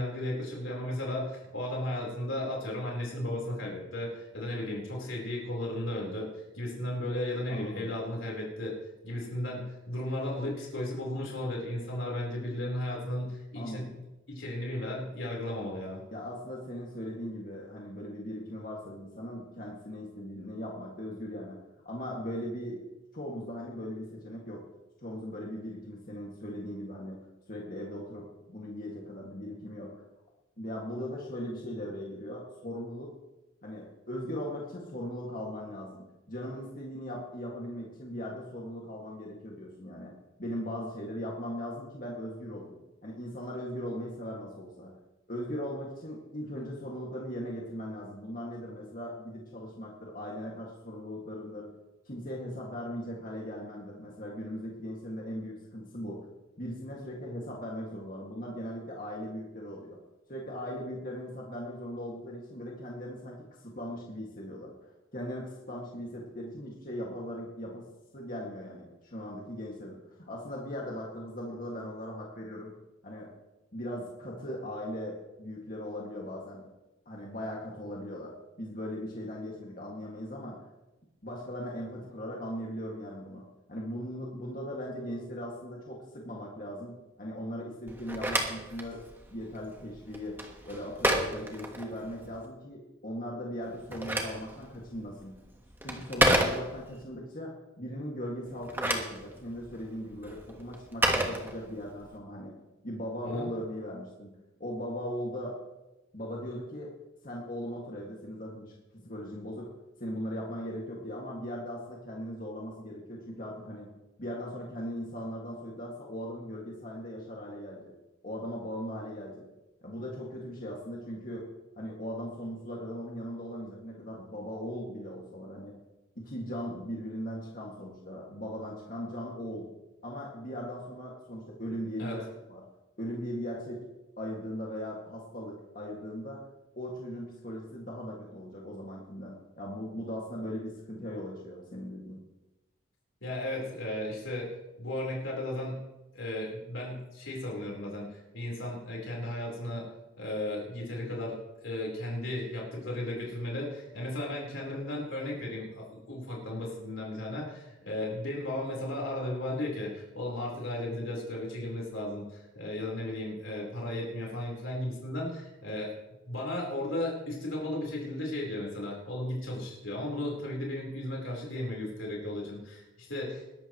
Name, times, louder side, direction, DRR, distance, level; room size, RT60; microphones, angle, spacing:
voice 1, 0.0-8.7 9.0-13.9 14.3-16.0 103.2-103.5 132.0-132.2 143.2-144.5 144.8-145.8 146.1-149.8 150.2-151.4 151.6-165.9 166.3-173.4, left 1 dB, 75° left, -3 dB, 4.2 m, -35 dB
voice 2, 7.5-7.9 13.5-13.9 16.1-21.6 21.8-22.8 23.1-24.6 25.0-27.2 27.5-29.9 30.6-33.1 33.6-40.1 40.4-44.9 45.3-51.7 52.1-56.3 56.6-60.0 60.3-64.7 65.1-67.9 68.1-70.0 70.3-72.7 73.0-73.3 73.7-76.7 77.1-80.6 81.2-83.4 83.7-89.0 89.3-90.4 90.6-95.3 95.8-102.5 102.8-104.3 104.6-105.6 106.1-106.9 107.2-109.7 110.0-113.9 114.2-117.9 118.2-119.5 119.8-121.5 121.8-125.7 126.2-129.6 130.0-132.2 132.5-132.6 133.0-133.8 134.2-136.4 136.7-142.2, equal, 45° left, -3 dB, 2.2 m, -39 dB
Telephone, 87.9-92.4 93.6-97.0 98.5-102.1, right 1 dB, 10° right, 1.4 m, -31 dB
21.0 x 12.0 x 3.1 m, 1.0 s
head